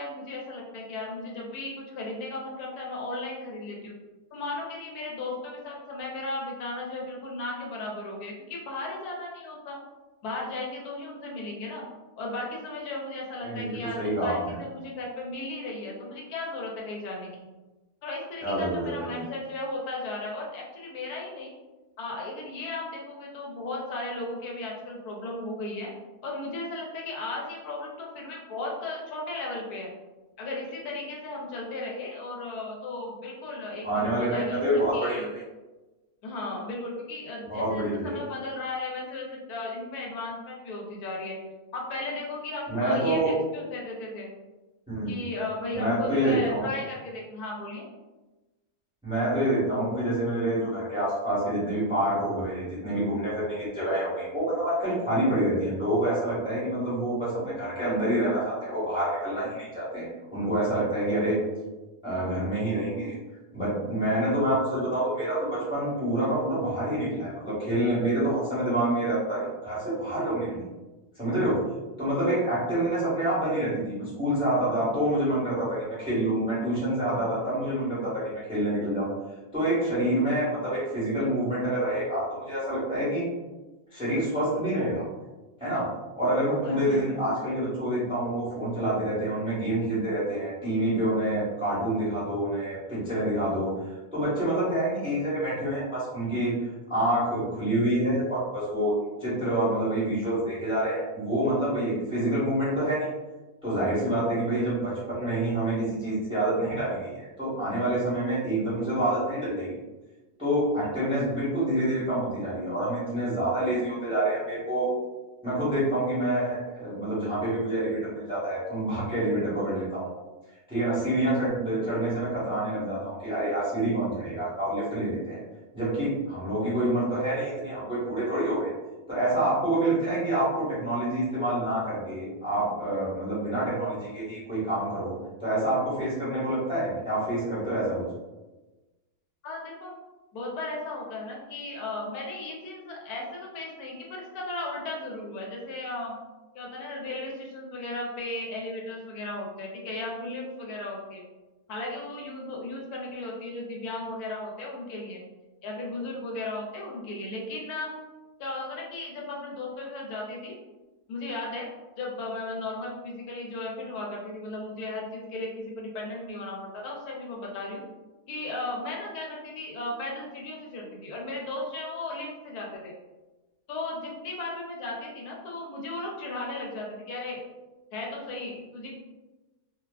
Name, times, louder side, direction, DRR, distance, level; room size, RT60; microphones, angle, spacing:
voice 1, 0.0-3.9 4.3-9.8 10.2-11.8 12.2-17.5 18.0-21.5 22.0-25.9 26.2-29.9 30.4-35.3 36.2-41.4 41.7-44.3 45.1-47.9 86.6-87.2 104.0-104.3 110.8-110.9 139.4-139.9 140.3-146.2 146.5-151.2 151.7-155.2 155.6-157.9 158.4-160.5 161.1-161.7 162.0-167.8 168.3-172.9 173.7-177.4 177.9-179.0, left 2 dB, 75° left, -2 dB, 1.1 m, -35 dB
voice 2, 13.4-14.5 18.4-19.2 33.8-35.2 37.5-38.2 42.7-43.3 44.9-45.2 45.7-46.7 49.0-61.4 62.0-63.1 63.5-70.5 71.1-71.5 72.0-79.1 79.5-83.2 83.9-85.0 85.6-85.9 86.2-93.7 94.1-96.5 96.9-98.9 99.2-103.1 103.6-109.7 110.4-114.9 115.4-120.1 120.7-125.4 125.7-128.7 129.1-135.1 135.4-138.0, right 1 dB, 5° right, -10 dB, 0.8 m, -27 dB
2.7 x 2.2 x 2.2 m, 1.1 s
omnidirectional pair, 1.6 m